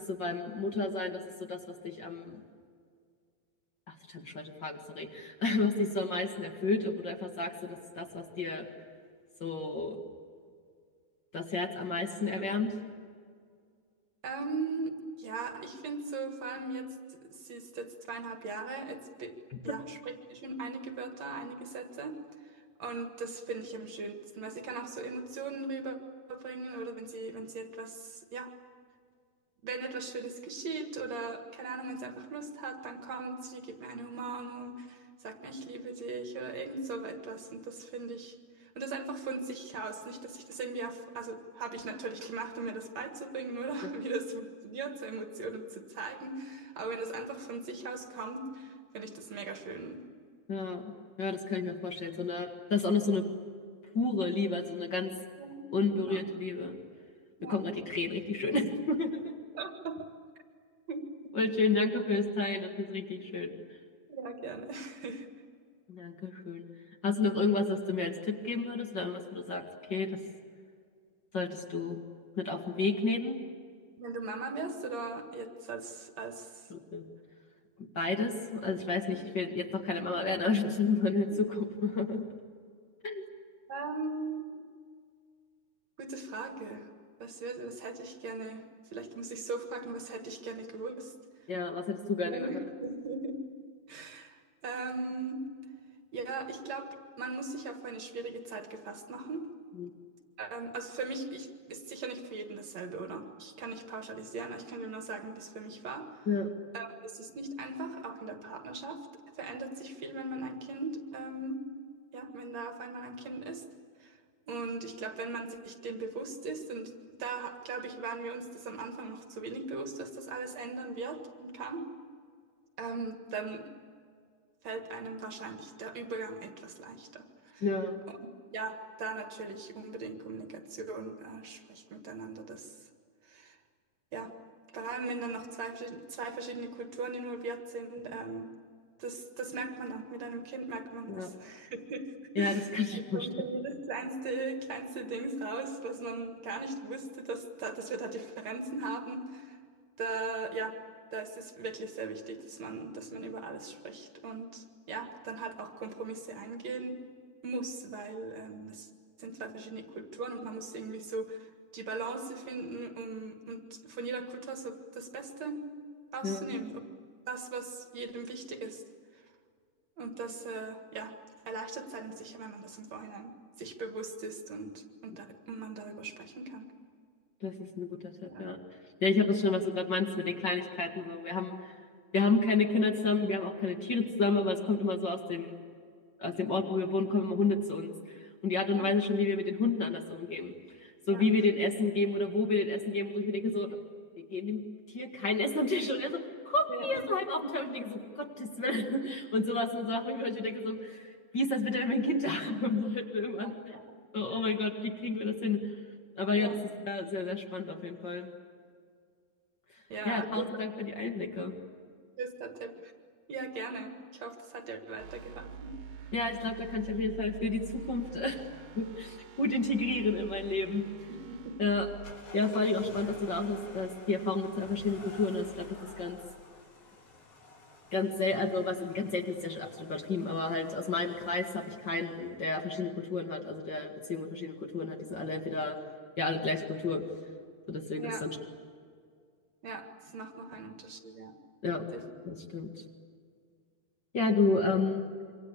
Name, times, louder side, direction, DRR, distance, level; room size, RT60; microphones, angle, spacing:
voice 1, 0.0-2.4 3.9-8.6 9.4-10.0 11.3-12.7 19.5-19.6 50.5-50.9 51.2-53.2 53.9-55.1 55.7-56.8 57.5-59.3 61.3-63.5 65.9-66.7 67.0-70.1 71.3-72.0 72.4-73.4 76.7-77.0 77.9-82.2 83.0-83.2 91.5-92.5 99.7-99.9 106.3-106.5 127.6-128.0 141.1-141.3 142.4-143.3 166.2-166.5 177.4-178.6 179.0-181.8 182.1-185.6 186.2-190.5 190.8-193.7 194.2-194.6 194.9-203.5 204.1-205.6 206.2-206.5 206.9-208.3 210.0-211.5 216.1-218.4 218.7-220.8 221.6-221.9 222.3-226.2 227.9-235.8 236.2-237.0 237.7-238.4 241.6-241.8 242.3-242.7 244.1-245.1, left 3 dB, 35° left, 3 dB, 1.9 m, -31 dB
voice 2, 14.2-19.3 19.6-22.2 22.5-26.0 26.3-28.5 29.6-50.0 55.4-55.7 55.9-56.3 57.4-57.6 59.5-60.1 60.9-61.1 64.1-65.3 74.0-76.7 83.7-84.7 86.0-86.9 87.2-88.6 88.9-91.1 92.3-93.4 93.9-95.5 96.1-99.5 100.4-106.2 106.7-109.1 109.4-111.6 112.1-113.6 114.0-114.2 114.5-121.9 122.8-123.7 124.6-127.6 128.1-128.2 128.5-132.7 133.3-133.6 134.1-134.3 134.7-138.5 139.0-149.6 150.0-150.8 151.1-157.1 157.4-158.9 159.2-165.6 166.1-166.8 167.3-168.8 169.1-169.2 170.0-171.2 171.5-176.7 178.3-178.5 188.7-188.9 191.1-191.2 196.7-196.9 203.4-203.8 204.2-204.6 206.3-206.6 209.9-210.5 212.2-212.9 213.3-216.1 221.3-221.6 237.9-238.2 239.6-241.3 241.9-242.0, right 3 dB, 50° right, 5 dB, 2.6 m, -39 dB
sound 1, 215.0-222.1, right 8 dB, 80° right, 3.4 m, -47 dB
sound 2, 222.0-232.3, left 2 dB, 70° left, 6.3 m, -51 dB
27.0 x 26.0 x 8.5 m, 2.1 s
omnidirectional pair, 4.6 m